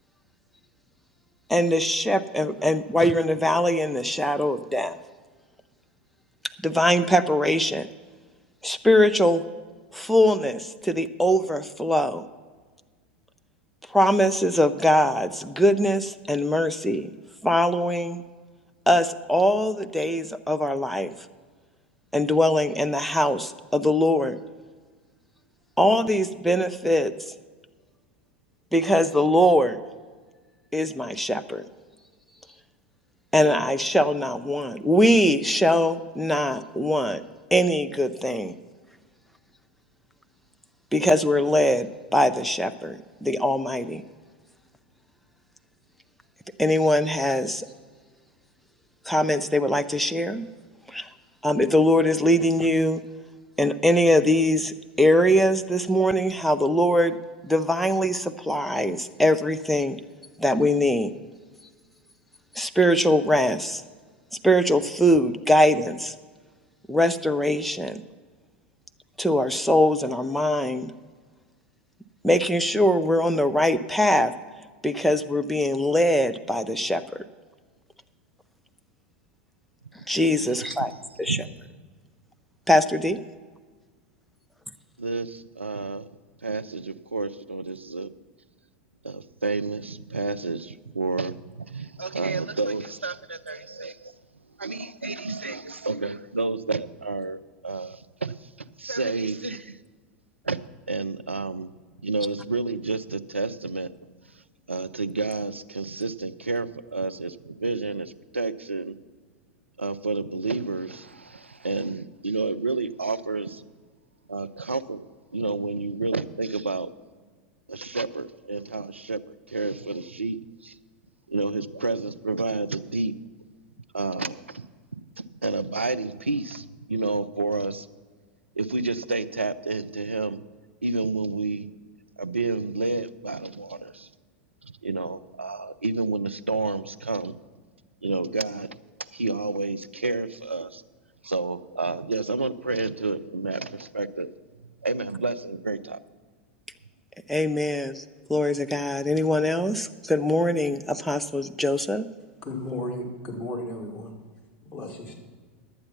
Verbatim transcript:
And the shepherd, and while you're in the valley in the shadow of death. Divine preparation, spiritual fullness to the overflow. Promises of God's goodness and mercy following us all the days of our life and dwelling in the house of the Lord. All these benefits because the Lord is my shepherd, and I shall not want. We shall not want any good thing because we're led by the shepherd, the Almighty. If anyone has comments they would like to share, um, if the Lord is leading you in any of these areas this morning, how the Lord divinely supplies everything that we need. Spiritual rest, spiritual food, guidance, restoration to our souls and our mind, making sure we're on the right path because we're being led by the shepherd. Jesus Christ, the shepherd. Pastor D? This uh, passage, of course, you know, this is a, a famous passage for Okay, uh, it looks those, like you're stopping at thirty-six. I mean, eighty-six. Okay, those that are uh, saved. And, um, you know, it's really just a testament uh, to God's consistent care for us, His provision, His protection uh, for the believers. And, you know, it really offers uh, comfort, you know, when you really think about a shepherd and how a shepherd cares for the sheep. You know, His presence provides a deep uh, and abiding peace, you know, for us if we just stay tapped into Him, even when we are being led by the waters. You know, uh, even when the storms come, you know, God, He always cares for us. So, uh, yes, I'm going to pray into it from that perspective. Amen. Blessing. Great topic. Amen. Glory to God. Anyone else? Good morning, Apostle Joseph. Good morning. Good morning, everyone. Blessings.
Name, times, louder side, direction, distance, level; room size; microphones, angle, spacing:
voice 1, 1.5-5.0 6.6-7.9 8.6-9.4 9.9-12.2 13.9-17.1 17.4-18.2 18.9-21.1 22.1-24.4 25.8-27.3 28.7-29.8 30.7-31.6 33.3-37.2 37.5-38.6 40.9-44.0 46.6-47.7 49.1-50.5 50.9-51.1 51.4-53.0 53.6-57.2 57.4-60.0 60.4-61.1 62.5-63.8 64.4-66.1 66.9-68.0 69.2-70.9 72.2-74.3 74.8-77.2 80.1-80.9 81.2-81.4 82.7-83.2 147.3-148.0 148.3-152.1, equal, ahead, 0.5 m, -22 dB
voice 2, 80.5-81.5 85.0-86.1 86.4-88.1 89.0-94.2 94.5-99.8 100.4-101.7 102.0-103.9 104.2-109.0 109.8-113.6 114.3-115.1 115.3-116.9 117.7-120.8 121.3-123.2 123.9-124.7 124.9-127.9 128.5-130.4 130.8-131.8 132.2-134.1 134.6-137.4 138.0-140.8 141.2-144.3 144.6-146.0, right 3 dB, 85° right, 0.4 m, -30 dB
voice 3, 152.4-154.2 154.6-155.2, left 1 dB, 30° left, 2.5 m, -34 dB
11.5 x 8.7 x 5.7 m
figure-of-eight pair, 85°, 6 cm